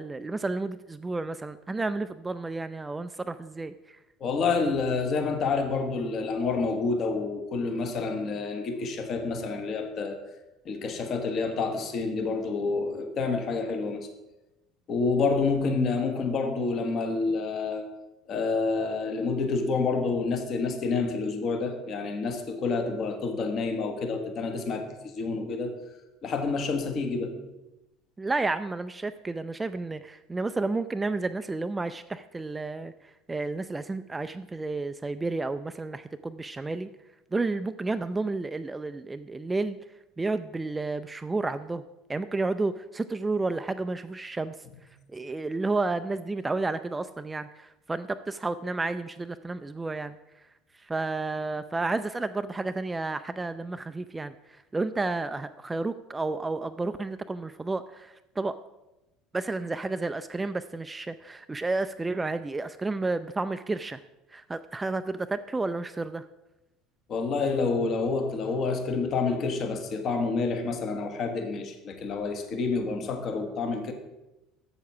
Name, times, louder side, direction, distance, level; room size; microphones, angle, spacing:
voice 1, 0.0-3.7 28.2-32.9 33.3-36.9 37.3-39.8 40.2-41.8 42.1-44.6 45.1-50.2 50.9-54.3 54.7-58.6 59.3-64.0 64.3-66.3, right 3 dB, 15° right, 0.3 m, -31 dB
voice 2, 4.2-10.2 10.6-14.1 14.9-17.8 18.3-25.8 26.2-27.4 67.1-73.9, left 4 dB, 45° left, 1.1 m, -28 dB
7.1 x 7.0 x 5.8 m
figure-of-eight pair, 65°, 0 cm